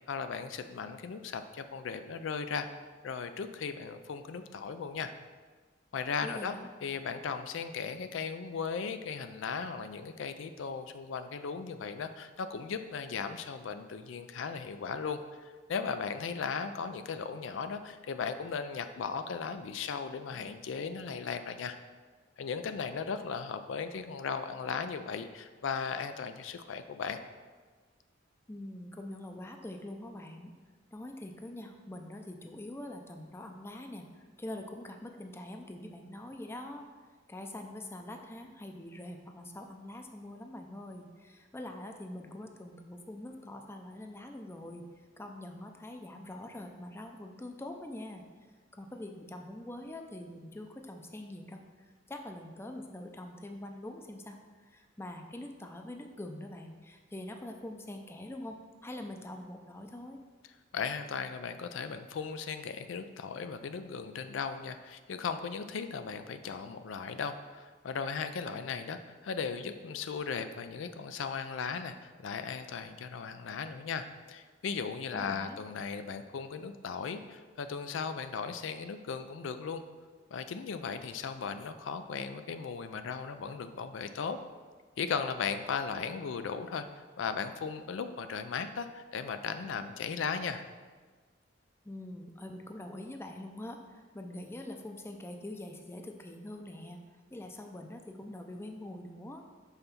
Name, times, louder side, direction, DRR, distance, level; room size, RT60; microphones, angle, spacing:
voice 1, 0.1-2.7 3.0-5.1 5.9-6.5 6.8-21.8 22.4-27.2 60.7-79.8 80.3-84.4 85.0-90.6, left 5 dB, 80° left, 9 dB, 0.4 m, -37 dB
voice 2, 6.2-6.7 28.5-30.5 30.9-36.9 37.3-44.8 45.2-48.2 48.7-51.6 52.1-60.2 75.1-75.6 91.8-97.0 97.3-99.4, left 1 dB, 15° left, 4 dB, 0.5 m, -44 dB
5.7 x 3.9 x 5.8 m, 1.4 s
head